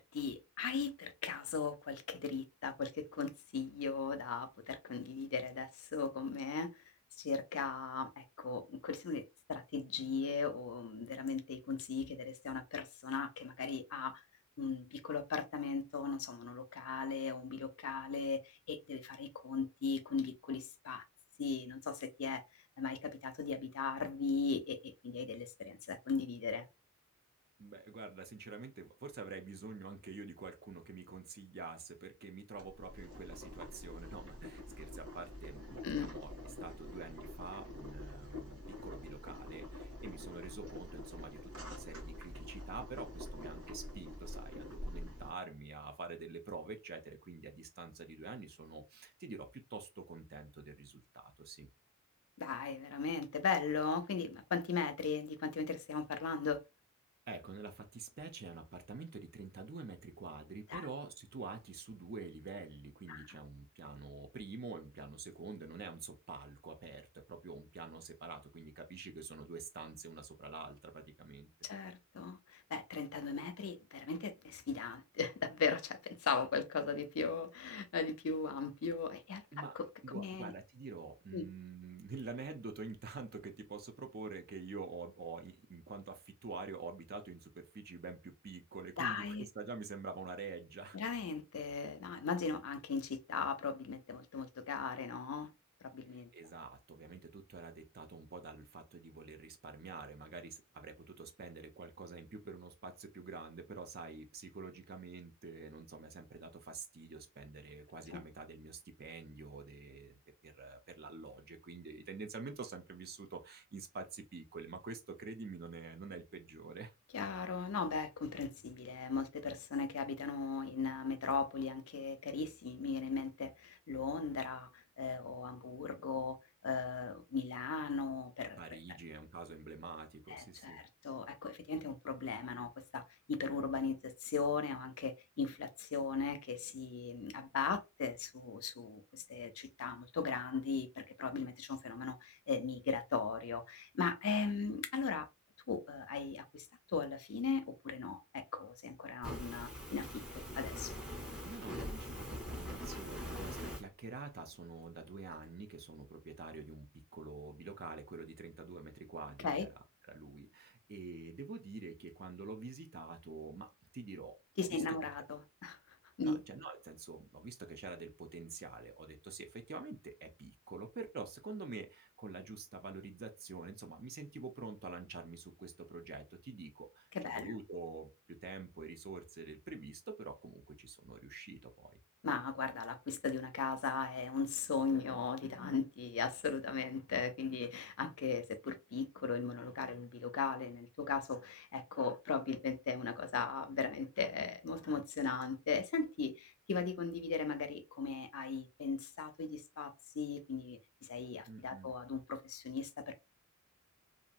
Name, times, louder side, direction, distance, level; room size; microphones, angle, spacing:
voice 1, 0.0-6.7 7.2-14.2 14.6-21.0 21.4-22.4 22.8-26.7 35.8-36.1 52.4-56.6 60.7-60.8 63.1-63.2 71.6-79.4 80.1-80.5 81.3-81.4 89.0-89.5 90.9-95.5 95.8-96.3 108.1-108.2 117.1-126.4 126.6-128.6 130.3-145.3 145.7-151.0 159.4-159.7 164.6-165.8 166.2-166.4 177.1-177.5 182.2-200.8 201.1-203.1, left 5 dB, 85° left, 0.5 m, -38 dB
voice 2, 27.6-36.3 36.6-51.7 57.3-71.5 79.5-79.8 80.0-91.0 96.1-116.9 128.6-130.8 151.4-156.9 157.1-159.7 160.1-164.8 166.2-181.9 201.5-201.9, right 4 dB, 50° right, 0.5 m, -47 dB
Boiling, 32.6-45.3, left 1 dB, 75° right, 1.4 m, -47 dB
Fire, 149.2-153.8, left 1 dB, 5° right, 0.6 m, -43 dB
2.8 x 2.5 x 2.3 m
head